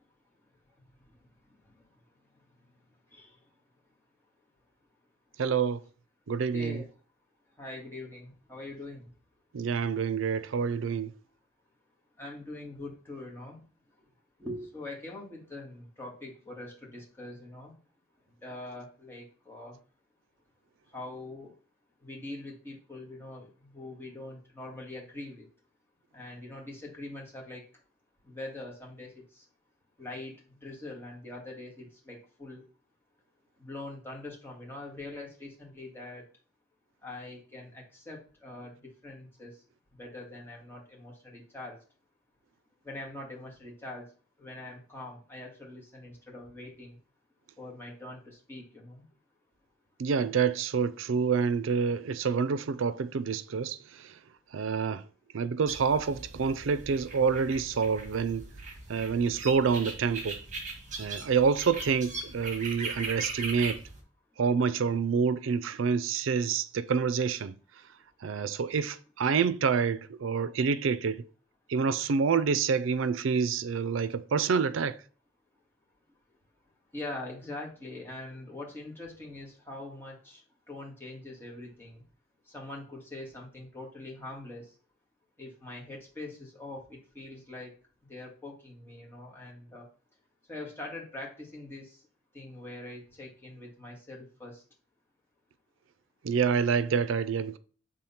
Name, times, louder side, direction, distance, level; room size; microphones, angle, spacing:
voice 1, 5.4-5.8 6.3-6.8 9.5-11.1 50.0-54.1 54.5-55.0 55.3-58.4 58.9-60.4 61.0-63.8 64.4-67.6 68.2-71.3 71.7-75.0 96.2-97.6, right 6 dB, 85° right, 0.4 m, -27 dB
voice 2, 6.5-6.9 7.6-9.1 12.2-13.6 14.4-17.7 18.4-19.8 20.9-21.5 22.0-25.5 26.1-27.6 28.2-29.4 30.0-30.4 30.6-32.6 33.6-36.2 37.0-38.7 39.0-39.5 40.0-41.8 42.8-44.1 44.4-47.0 47.6-49.0 76.9-80.4 80.7-82.0 82.5-84.7 85.4-87.7 88.1-89.9 90.5-92.0 92.3-94.6, left 2 dB, 10° left, 2.1 m, -43 dB
sound 1, 55.7-64.0, right 3 dB, 40° right, 1.7 m, -40 dB
7.9 x 3.8 x 5.8 m
head